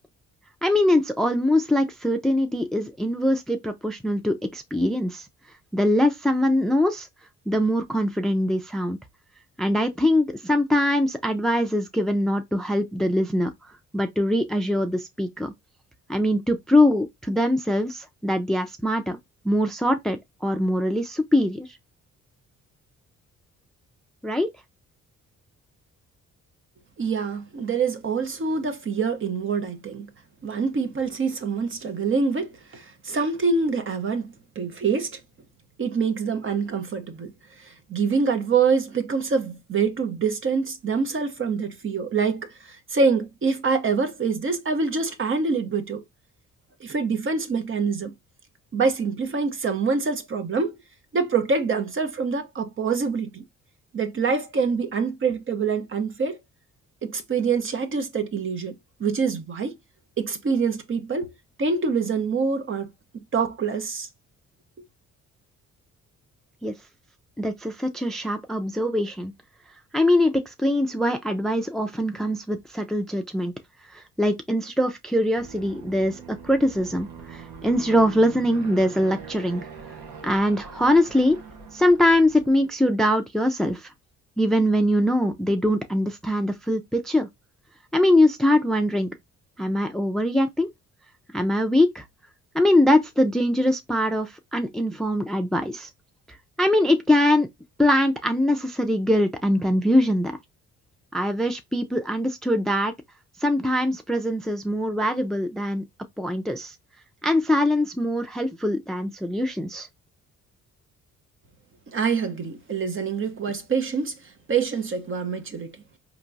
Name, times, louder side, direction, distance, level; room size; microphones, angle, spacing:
voice 1, 0.6-5.3 5.7-7.1 7.5-9.0 9.6-13.5 13.9-15.5 16.1-19.2 19.4-21.8 24.2-24.5 66.6-66.7 67.4-69.3 69.9-73.5 73.9-79.7 80.2-81.4 81.7-83.9 84.4-87.3 87.9-89.1 89.6-90.7 91.3-92.0 92.5-95.9 96.6-97.5 97.8-100.4 101.1-102.9 103.4-105.8 106.2-106.7 107.2-109.9, left 1 dB, ahead, 0.4 m, -22 dB
voice 2, 27.0-30.1 30.4-35.2 35.8-37.3 37.6-46.0 46.8-48.1 48.7-50.8 51.1-53.4 53.9-56.4 57.0-58.7 59.0-59.7 60.2-61.3 61.6-62.9 63.3-64.1 111.9-114.2 114.5-115.8, right 5 dB, 45° right, 1.0 m, -25 dB
Aircraft, 75.4-82.7, right 6 dB, 80° right, 1.2 m, -42 dB
4.4 x 3.0 x 2.6 m
cardioid pair, 90°, 30 cm